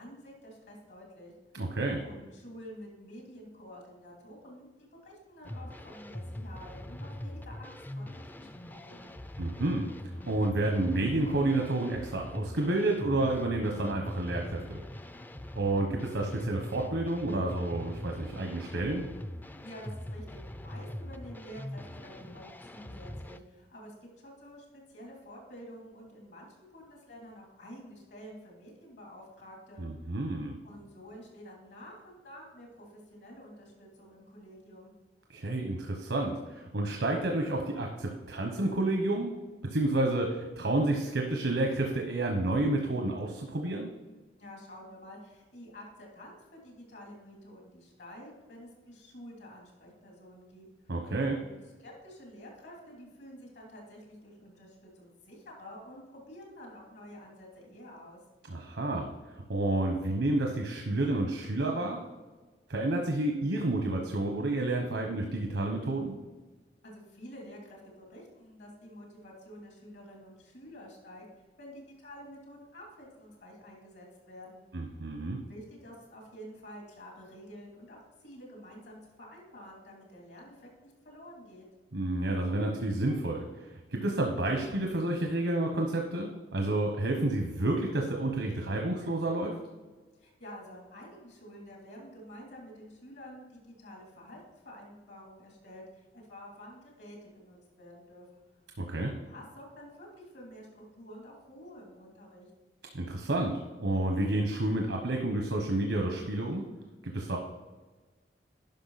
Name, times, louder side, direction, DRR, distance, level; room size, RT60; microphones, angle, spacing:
voice 1, 0.0-1.3 2.0-9.2 19.6-29.8 30.6-34.9 44.4-51.0 51.3-51.5 51.8-58.2 66.8-71.2 71.6-74.6 75.4-81.6 90.2-94.4 94.6-98.4 98.9-102.5, equal, 75° left, -2 dB, 3.2 m, -49 dB
voice 2, 1.5-2.0 9.4-9.9 10.3-14.8 15.5-19.1 29.8-30.5 35.3-39.3 39.6-43.9 50.9-51.4 58.5-59.1 59.5-62.0 62.7-66.2 74.7-75.4 81.9-89.5 98.8-99.1 102.9-106.6 107.0-107.4, right 2 dB, 90° right, 2 dB, 1.0 m, -30 dB
sound 1, 5.4-23.4, left 1 dB, 10° left, 0.3 m, -42 dB
10.5 x 5.8 x 4.1 m, 1.2 s
head